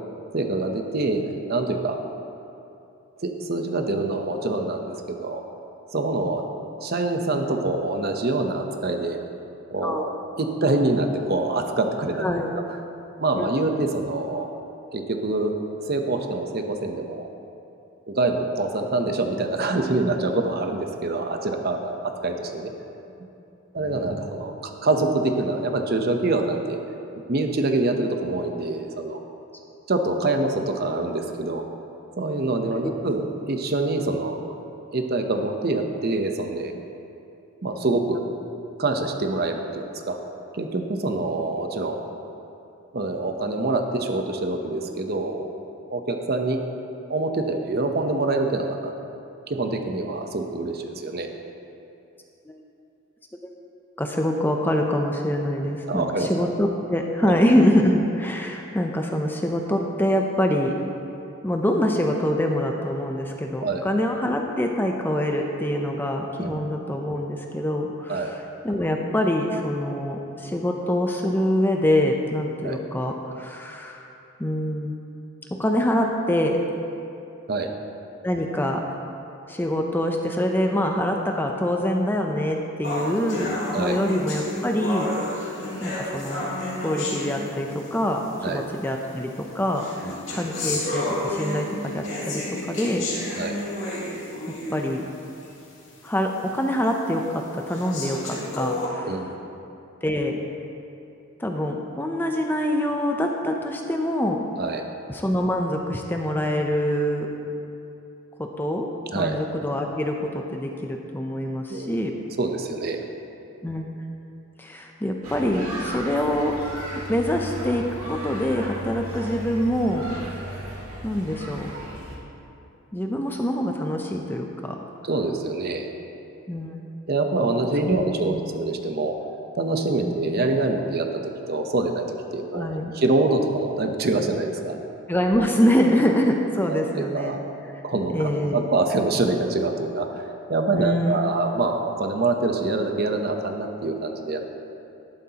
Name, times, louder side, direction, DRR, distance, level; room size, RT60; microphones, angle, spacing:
voice 1, 0.3-2.0 3.2-5.4 5.9-6.5 6.8-9.2 9.7-10.1 10.4-12.3 13.2-14.5 14.9-15.5 15.9-17.3 18.1-22.7 23.7-26.8 27.3-29.2 29.9-31.6 32.2-34.4 34.9-36.7 37.6-38.2 38.8-40.2 40.5-42.1 42.9-45.5 45.9-46.6 47.1-48.9 49.5-51.3 55.9-56.3 57.2-57.4 63.6-63.9 66.4-66.5 68.1-68.3 72.6-72.8 77.5-77.7 83.7-84.0 88.4-88.6 90.0-90.1 93.4-93.6 99.0-99.4 104.6-104.9 109.1-109.4 111.7-112.0 112.4-113.0 125.0-125.9 127.1-129.2 129.5-132.7 132.9-134.8 136.7-137.4 137.8-140.2 140.5-144.5, right 2 dB, 45° right, 4 dB, 0.8 m, -25 dB
voice 2, 54.0-60.8 61.4-74.1 74.4-75.0 75.6-76.6 78.2-78.8 79.5-85.1 85.8-86.5 86.8-93.4 94.7-95.1 96.0-99.2 100.0-100.4 101.4-104.5 105.1-107.3 108.4-108.9 109.1-112.1 113.6-113.9 114.6-116.6 117.1-120.6 121.0-121.7 122.9-124.8 126.5-126.7 127.8-128.4 130.0-130.2 132.5-132.9 135.1-137.4 138.1-138.7 140.7-141.2, equal, 10° left, 2 dB, 0.5 m, -25 dB
sound 1, 82.8-88.0 88.8-88.9 89.7-95.0 95.4-95.5 96.1-96.2 96.8-96.9 97.7-98.9, left 1 dB, 60° left, 2.5 m, -31 dB
sound 2, 115.2-122.2, right 1 dB, 85° right, 2.2 m, -35 dB
12.0 x 11.5 x 2.9 m, 2.7 s
head